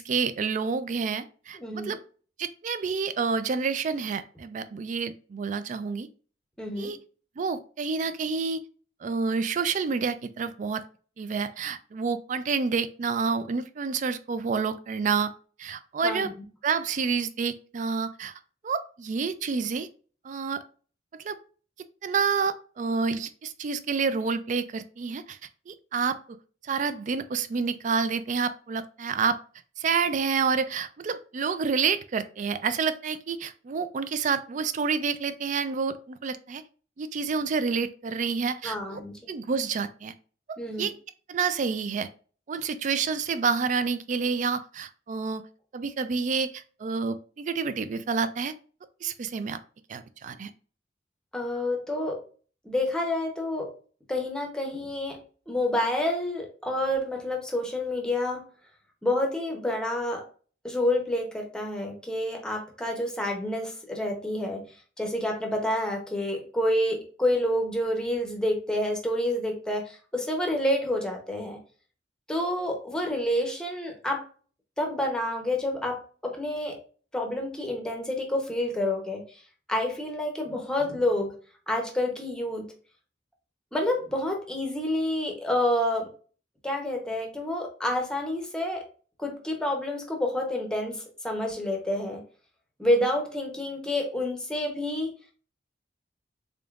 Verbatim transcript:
के लोग हैं, हुँ, मतलब जितने भी जनरेशन है, मैं ये बोलना चाहूँगी हुँ, हुँ, कि वो कहीं ना कहीं सोशल मीडिया की तरफ बहुत एक्टिव है। वो कंटेंट देखना, इन्फ्लुएंसर्स को फॉलो करना और हाँ, वेब सीरीज देखना, तो ये चीज़ें अ, मतलब कितना अ, इस चीज़ के लिए रोल प्ले करती हैं कि आप सारा दिन उसमें निकाल देते हैं। आपको लगता है आप सैड हैं और मतलब लोग रिलेट करते हैं, ऐसा लगता है कि वो उनके साथ वो स्टोरी देख लेते हैं एंड वो उनको लगता है ये चीज़ें उनसे रिलेट कर रही हैं, तो हाँ जी। ये घुस जाते हैं। तो ये हुँ, कितना सही है उन सिचुएशन से बाहर आने के लिए, या कभी कभी ये निगेटिविटी भी फैलाता है, तो इस विषय में आपके क्या विचार हैं? अ, तो देखा जाए तो कहीं न कहीं मोबाइल और मतलब सोशल मीडिया बहुत ही बड़ा रोल प्ले करता है कि आपका जो सैडनेस रहती है, जैसे कि आपने बताया कि कोई कोई लोग जो रील्स देखते हैं, स्टोरीज़ देखते हैं, उससे वो रिलेट हो जाते हैं। तो वो रिलेशन आप तब बनाओगे जब आप अपने प्रॉब्लम की इंटेंसिटी को फ़ील करोगे। आई फ़ील लाइक कि बहुत लोग आजकल की यूथ मतलब बहुत ईज़िली अ, क्या कहते हैं कि वो आसानी से खुद की प्रॉब्लम्स को बहुत इंटेंस समझ लेते हैं, विदाउट थिंकिंग कि उनसे भी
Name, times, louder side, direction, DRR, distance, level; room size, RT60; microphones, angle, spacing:
voice 1, 0.0-2.0 2.4-6.1 6.8-7.0 7.4-8.6 9.0-10.8 11.2-15.3 15.6-16.3 16.6-18.3 18.6-19.9 20.2-20.6 21.2-21.4 22.0-25.4 25.7-26.4 26.6-29.4 29.8-36.6 37.0-39.0 39.3-40.1 40.5-40.9 41.3-42.1 42.5-45.4 45.7-48.5 49.0-49.6 49.9-50.5, right 5 dB, 40° right, 12 dB, 0.3 m, -28 dB
voice 2, 1.6-1.9 6.6-7.0 16.0-16.3 38.6-39.3 40.6-40.9 51.3-52.2 52.6-53.7 54.1-58.4 59.0-60.2 60.6-64.6 65.0-71.6 72.3-74.2 74.8-76.8 77.1-79.2 79.7-81.3 81.7-82.7 83.7-86.1 86.6-88.8 89.2-92.2 92.8-95.1, left 1 dB, 5° left, 1 dB, 0.7 m, -28 dB
3.8 x 3.5 x 2.3 m, 0.40 s
head